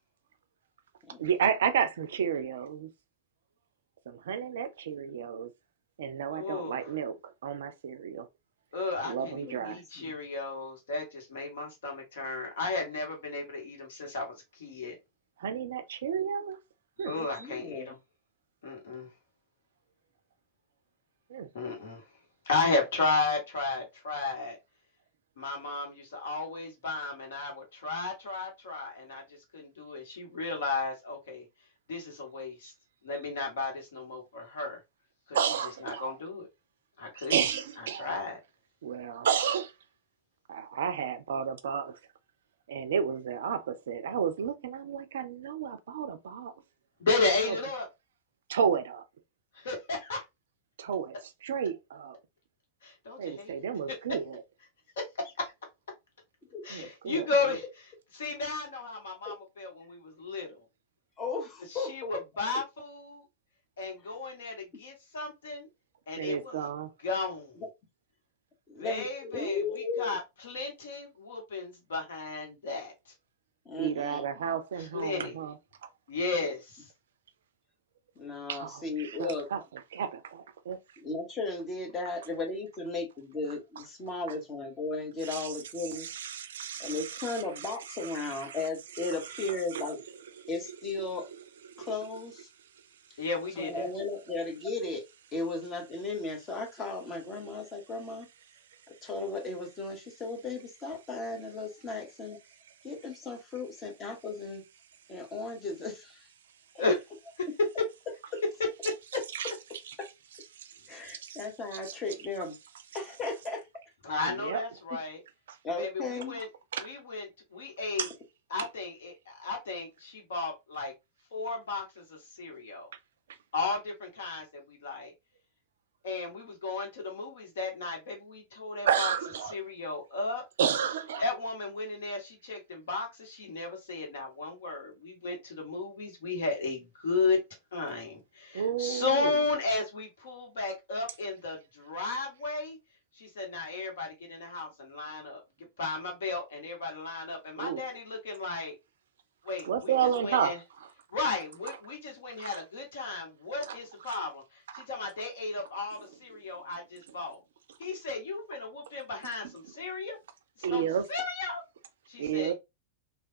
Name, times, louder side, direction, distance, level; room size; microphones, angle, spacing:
voice 1, 1.2-2.9 4.1-5.5 6.0-8.3 9.0-9.8 15.4-16.6 17.0-17.4 21.3-21.5 35.3-36.1 37.1-38.1 38.8-39.7 40.5-42.0 42.7-46.5 47.5-47.6 48.5-49.0 50.8-51.1 51.4-52.2 53.2-54.4 56.7-57.3 66.1-66.9 73.8-75.6 78.5-79.6 79.9-80.8 85.2-85.5 86.0-87.7 88.0-88.6 89.3-89.4 91.8-91.9 109.3-109.5 109.9-110.0 110.6-110.7 111.0-111.4 114.2-114.6 115.5-115.6 116.7-116.9 118.0-118.1 118.6-118.7 128.8-129.6 130.6-131.2 138.5-139.4 147.6-147.8 149.6-150.9 152.4-152.6 153.6-153.8 154.0-154.2 154.7-154.8 159.4-159.5 160.6-161.1 162.2-162.5, right 8 dB, 60° right, 0.4 m, -31 dB
voice 2, 6.3-6.9 8.7-15.0 17.0-17.9 18.6-19.1 21.5-22.0 22.4-24.6 25.4-29.2 29.5-31.5 31.9-32.7 33.0-34.8 35.3-35.4 35.8-36.5 37.0-37.4 37.9-38.4 47.0-47.9 49.6-50.2 52.8-53.6 56.6-57.6 58.1-60.6 61.9-63.2 63.8-65.7 66.1-66.6 67.0-67.6 68.8-69.6 70.0-72.9 74.9-75.3 76.1-76.7 93.2-93.9 106.8-107.0 114.1-115.2 115.8-116.5 116.8-117.3 117.5-118.1 118.5-120.9 121.3-122.0 122.4-122.9 123.5-125.1 126.0-129.1 129.5-130.4 131.2-137.4 137.7-142.8 143.2-145.4 145.8-148.7 149.4-149.9 150.2-150.6 151.1-154.4 154.7-157.4 157.8-160.2 160.7-161.6 162.1-162.5, left 3 dB, 60° left, 1.1 m, -34 dB
voice 3, 9.2-10.1 17.1-18.0 56.5-56.7 59.2-59.4 61.2-62.1 67.6-67.7 68.7-70.2 73.6-74.3 76.3-76.5 78.2-79.5 81.0-86.1 86.8-90.0 90.5-91.3 91.8-92.5 93.6-95.0 95.3-98.3 98.9-102.4 102.8-104.6 105.1-106.3 106.7-106.8 108.3-108.4 110.0-110.1 110.9-112.5 112.9-113.6 114.1-114.2 114.9-115.0 115.6-116.4, left 3 dB, 25° left, 1.1 m, -36 dB
3.3 x 2.2 x 2.6 m
figure-of-eight pair, 90°, 0 cm